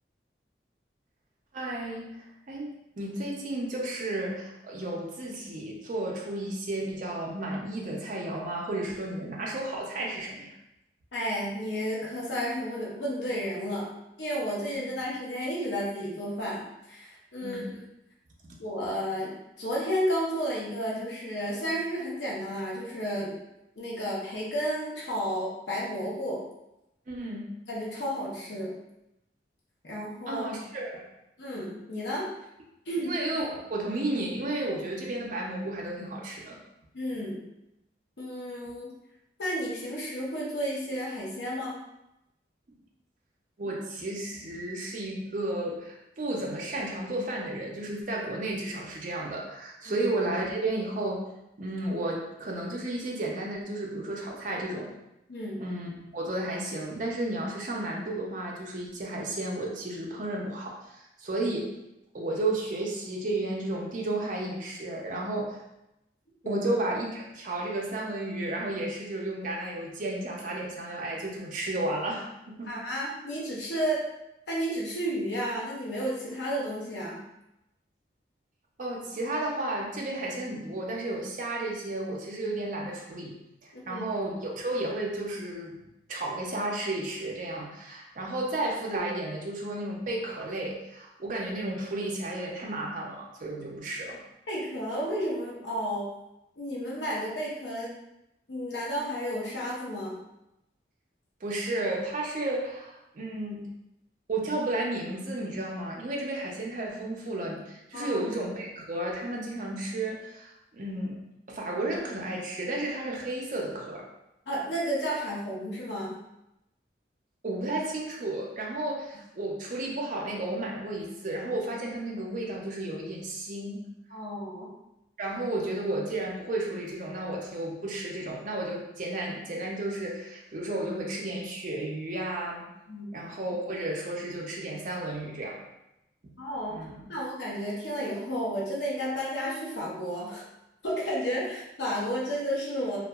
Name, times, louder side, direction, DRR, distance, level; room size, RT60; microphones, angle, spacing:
voice 1, 1.5-10.5 17.4-17.7 27.1-27.5 30.3-31.0 33.0-36.6 43.6-51.2 51.6-54.9 55.6-61.7 62.1-65.6 66.4-72.7 78.8-83.3 83.6-85.8 86.1-94.2 101.4-103.7 104.3-111.2 111.5-114.0 117.4-123.8 125.2-132.7 133.1-135.6 136.7-137.0, right 1 dB, 45° right, -2 dB, 0.5 m, -33 dB
voice 2, 11.1-13.9 14.2-17.6 18.6-19.3 19.6-23.3 23.8-26.4 27.7-28.7 29.8-30.5 31.4-32.2 32.9-33.2 36.9-37.3 38.2-38.9 39.4-41.8 49.9-50.0 55.3-55.6 66.4-66.6 72.6-74.0 74.5-77.2 83.7-84.1 94.5-96.1 96.6-97.9 98.5-100.2 107.9-108.2 114.5-116.2 124.1-124.7 132.9-133.1 136.4-136.8 137.1-140.4 140.8-143.0, equal, 70° left, -4 dB, 0.7 m, -32 dB
2.7 x 2.3 x 2.3 m, 0.88 s
head